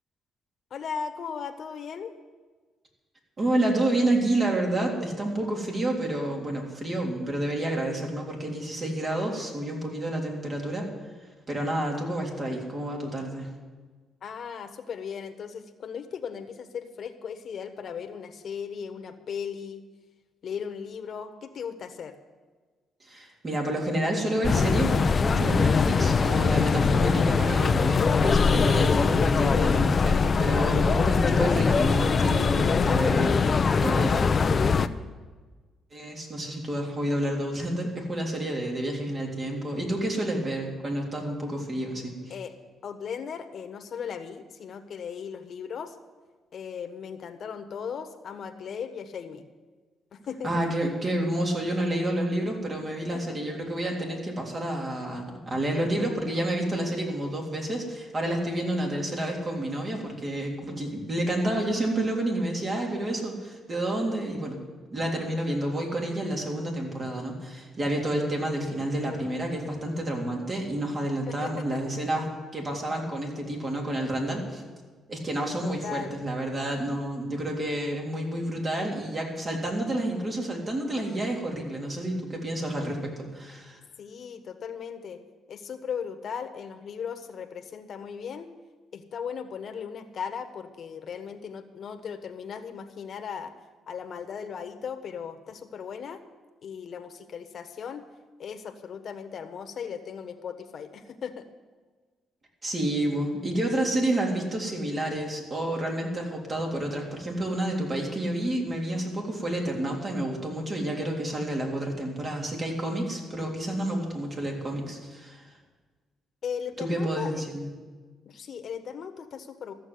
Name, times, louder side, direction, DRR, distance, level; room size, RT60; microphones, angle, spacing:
voice 1, 0.7-2.1 14.2-19.8 20.4-22.2 42.3-42.5 42.8-46.0 46.5-49.5 50.1-50.5 53.0-53.5 71.3-72.0 75.6-76.2 84.0-85.2 85.5-88.5 88.9-93.5 93.9-96.2 96.6-98.0 98.4-101.5 116.4-117.4 118.2-119.7, left 7 dB, 60° left, 8 dB, 1.3 m, -37 dB
voice 2, 3.4-10.9 11.5-13.5 23.1-34.3 35.9-42.3 50.4-64.6 64.9-74.6 75.1-83.8 102.6-115.4 116.8-117.7, right 1 dB, 35° right, 0 dB, 3.5 m, -29 dB
sound 1, 24.4-34.9, left 5 dB, 40° left, 0.6 m, -22 dB
14.0 x 7.7 x 9.6 m, 1.4 s
cardioid pair, 90°, 0 cm